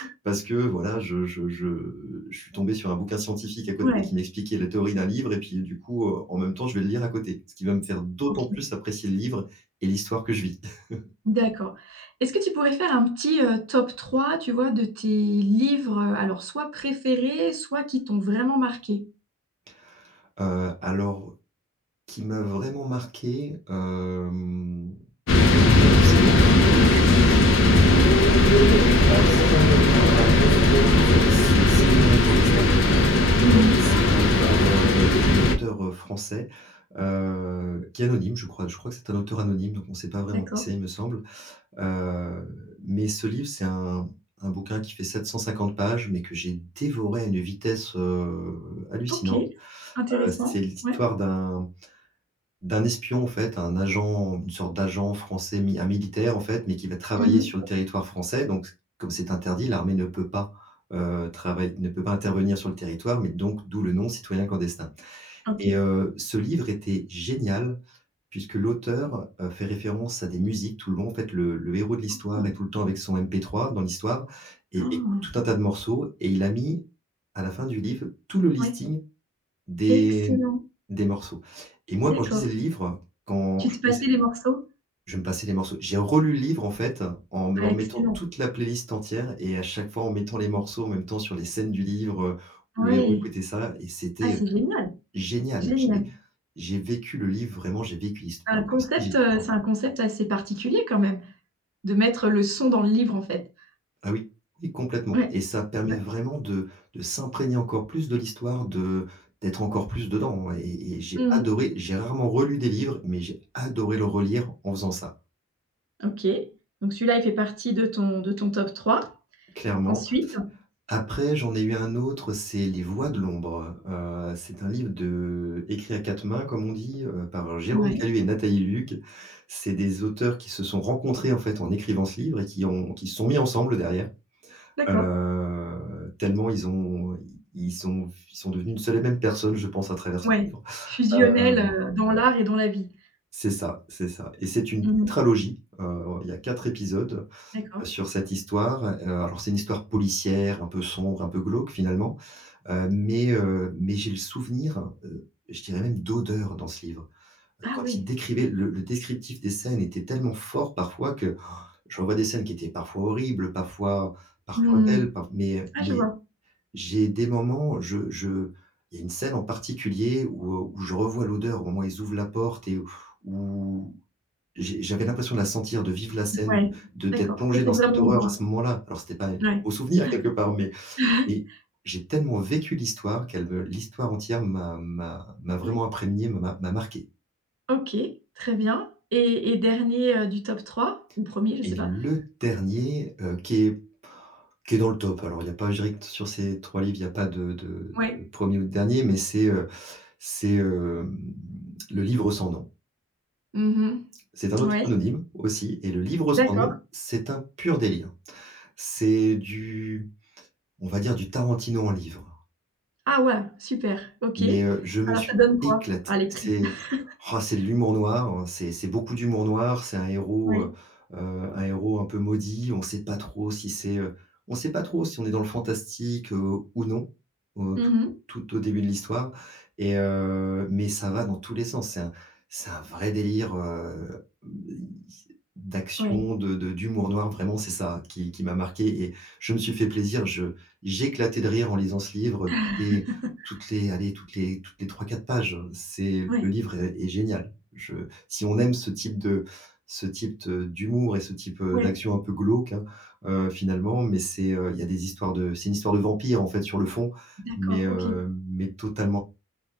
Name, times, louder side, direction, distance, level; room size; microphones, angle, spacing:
voice 1, 0.0-11.0 19.7-21.3 22.1-24.9 25.5-29.8 30.2-32.7 33.9-44.1 44.4-50.7 51.0-52.0 52.6-58.6 59.0-67.7 68.3-76.8 77.3-79.0 79.7-80.4 80.9-83.0 83.3-84.0 85.1-94.4 95.1-95.7 96.6-99.4 104.0-104.3 104.6-115.1 119.5-120.0 120.9-134.1 134.4-140.2 140.7-141.7 143.3-145.5 145.8-155.2 155.5-157.3 157.6-166.0 166.7-168.5 168.9-173.9 174.6-176.6 177.0-181.0 181.3-181.4 181.8-187.0 191.6-197.9 198.1-202.6 204.4-210.1 210.4-210.5 210.8-212.3 214.4-215.3 215.6-216.0 216.4-216.7 217.2-220.8 221.1-224.1 224.5-227.0 227.6-227.8 228.3-234.2 234.4-235.2 235.6-242.5 242.8-243.0 243.4-247.4 247.7-259.2, right 1 dB, 30° right, 0.7 m, -28 dB
voice 2, 8.3-8.6 11.3-19.1 33.4-33.8 40.3-40.7 49.1-49.5 50.0-50.5 50.8-51.0 57.2-57.5 65.5-65.8 72.3-72.5 74.8-75.3 78.6-78.7 79.9-80.6 82.1-82.4 83.6-84.6 87.6-88.2 92.8-93.3 94.2-95.0 95.6-96.1 98.5-101.3 101.8-103.5 105.1-105.3 105.8-106.0 111.2-111.5 116.0-116.5 116.8-119.1 119.9-120.5 127.7-128.1 134.8-135.1 140.2-140.5 140.9-142.9 144.8-145.1 147.5-147.9 157.6-158.0 164.5-165.1 165.7-166.1 176.3-176.8 177.1-178.4 179.4-179.7 180.0-180.1 181.0-181.3 185.6-185.8 187.7-191.9 197.9-198.2 203.5-204.0 204.6-204.9 206.4-206.7 213.1-214.6 215.1-215.8 216.1-217.0 220.4-220.7 227.8-228.1 236.0-236.3 242.5-243.3 246.3-246.5 251.7-251.9 257.5-258.2, right 1 dB, 70° right, 0.6 m, -24 dB
sound 1, 25.3-35.6, left 2 dB, 60° left, 0.4 m, -17 dB
2.9 x 2.2 x 2.4 m
head